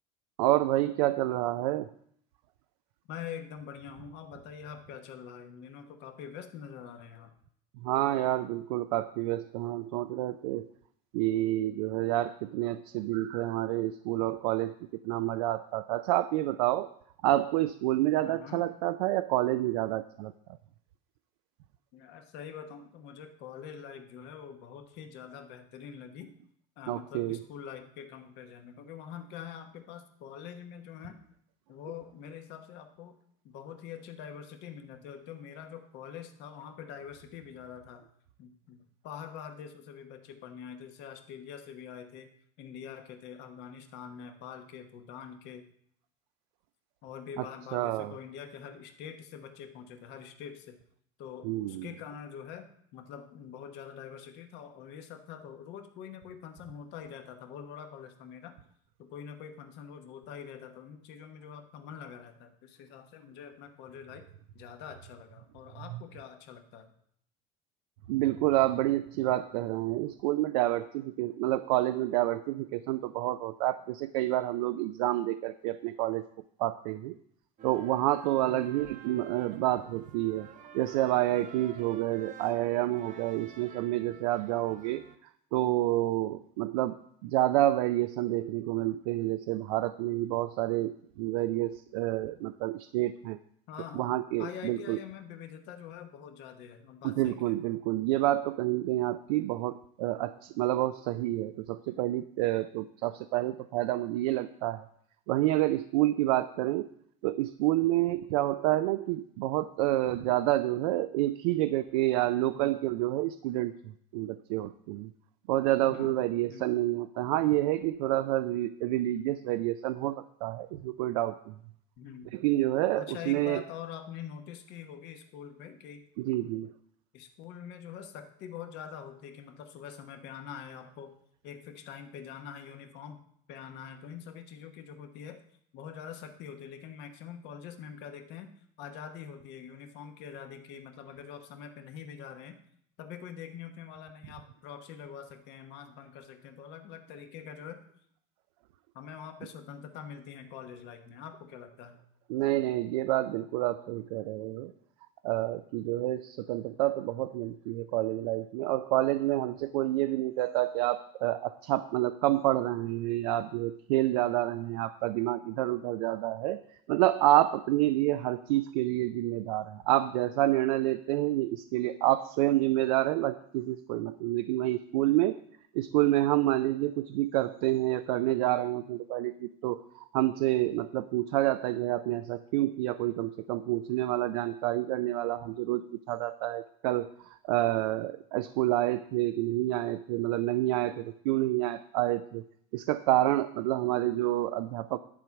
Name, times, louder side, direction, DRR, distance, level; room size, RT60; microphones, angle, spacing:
voice 1, 0.4-1.9 7.8-10.7 11.1-14.7 15.0-16.9 17.2-20.3 26.9-27.4 47.4-47.5 47.7-48.1 51.4-51.9 68.1-76.2 76.6-77.2 77.6-80.5 80.7-85.0 85.5-93.4 93.9-95.0 97.0-104.9 105.3-106.9 107.2-113.7 114.1-115.1 115.5-121.5 122.3-123.6 126.2-126.7 152.3-154.7 155.2-166.6 166.9-175.4 175.7-192.4 192.7-195.0, right 16 dB, 85° right, 11 dB, 0.5 m, -28 dB
voice 2, 3.1-7.3 18.2-18.6 21.9-26.3 26.8-31.2 31.7-33.2 33.4-38.1 38.4-45.7 47.0-50.8 51.2-58.6 59.0-64.3 64.5-66.9 78.4-78.7 93.7-97.6 112.5-112.8 115.7-116.2 116.5-116.7 122.0-122.3 123.0-126.0 127.1-131.1 131.4-133.2 133.5-135.4 135.7-138.5 138.8-142.6 143.0-147.8 148.9-152.0, left 8 dB, 65° left, 6 dB, 1.2 m, -45 dB
sound 1, 77.6-85.2, right 8 dB, 45° right, 0.9 m, -50 dB
10.5 x 4.7 x 7.1 m, 0.66 s
supercardioid pair, 100°, 19 cm